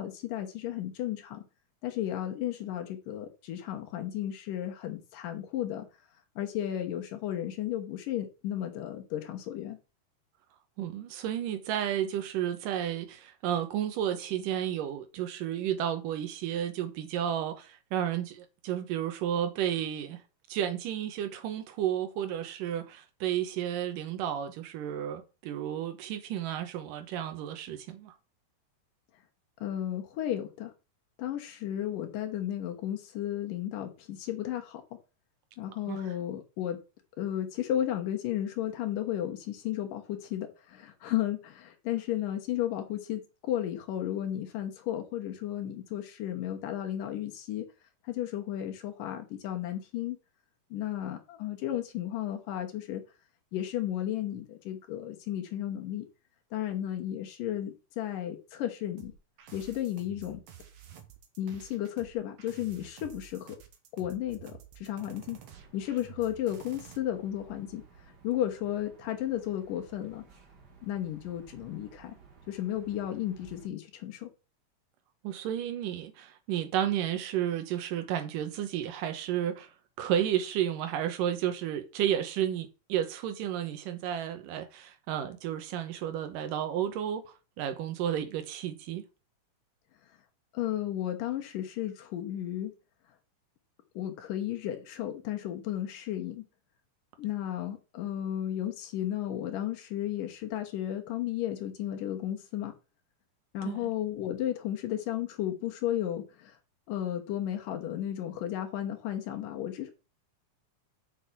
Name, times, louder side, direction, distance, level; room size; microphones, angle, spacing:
voice 1, 0.0-1.4 1.8-5.9 6.4-9.8 29.6-30.7 31.2-34.8 35.6-36.8 37.2-47.7 48.1-50.2 50.7-53.0 53.5-56.1 56.5-59.1 59.5-60.4 61.4-63.6 63.9-65.4 65.7-67.8 68.2-70.2 70.8-72.1 72.5-74.3 90.5-92.7 93.9-96.4 97.2-102.7 103.5-106.6 106.9-109.9, left 11 dB, 80° left, 2.8 m, -34 dB
voice 2, 10.8-20.2 20.5-28.1 35.9-36.0 75.2-79.7 80.0-87.2 87.6-89.0 103.6-103.9, right 10 dB, 80° right, 2.7 m, -32 dB
Glitch Loop, 59.0-67.0, right 10 dB, 60° right, 2.2 m, -51 dB
sound 1, 64.9-73.7, right 7 dB, 35° right, 2.0 m, -56 dB
6.7 x 6.3 x 5.9 m
omnidirectional pair, 3.8 m